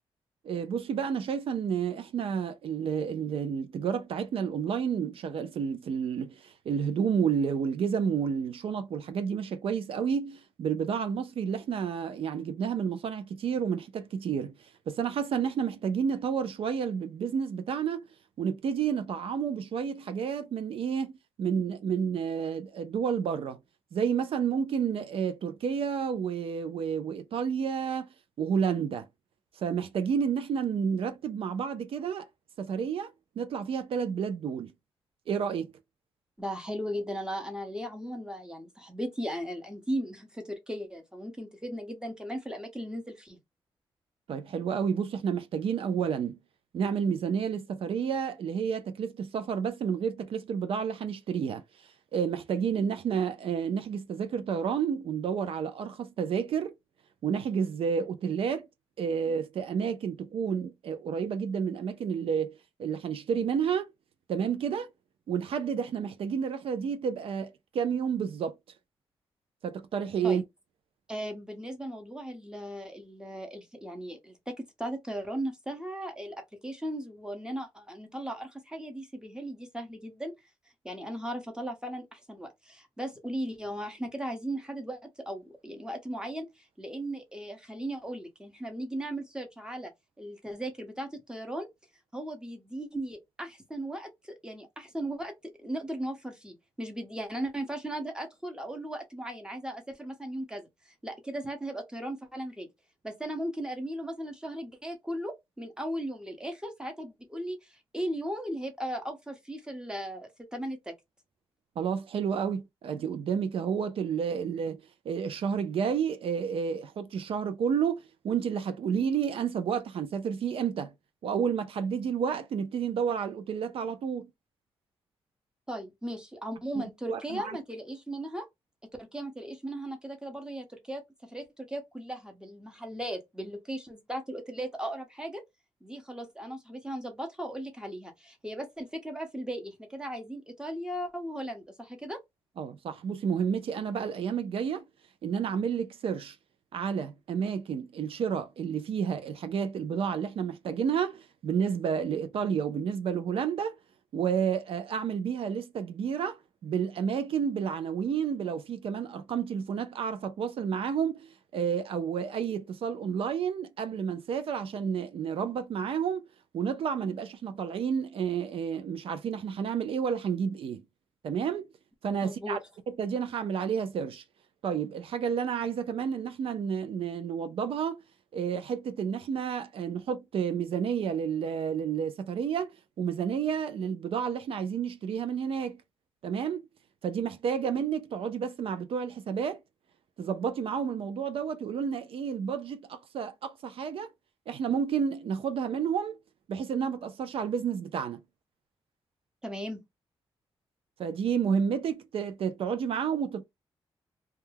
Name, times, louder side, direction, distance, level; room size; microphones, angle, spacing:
voice 1, 0.4-14.6 14.9-18.0 18.4-21.1 21.4-23.6 23.9-28.1 28.4-29.1 29.6-32.3 32.6-34.7 35.3-35.7 44.3-46.4 46.7-51.6 52.1-56.7 57.2-58.7 59.0-62.5 62.8-63.9 64.3-64.9 65.3-68.6 69.6-70.4 111.8-114.8 115.1-120.9 121.2-124.3 126.8-127.6 142.6-144.8 145.2-146.4 146.7-153.8 154.1-166.2 166.5-170.8 171.2-171.7 172.0-172.6 172.9-174.2 174.6-178.0 178.3-185.8 186.2-186.7 187.0-189.6 190.2-194.1 194.5-196.2 196.5-198.2 201.0-203.4, right 7 dB, 70° right, 0.4 m, -30 dB
voice 2, 36.4-43.4 70.2-70.4 71.1-80.3 80.8-89.9 90.2-91.7 92.1-102.7 103.0-110.9 125.7-128.5 129.0-135.4 135.8-142.2 172.2-172.6 199.4-199.8, right 1 dB, 10° right, 0.8 m, -37 dB
2.2 x 2.1 x 3.3 m
cardioid pair, 90°, 10 cm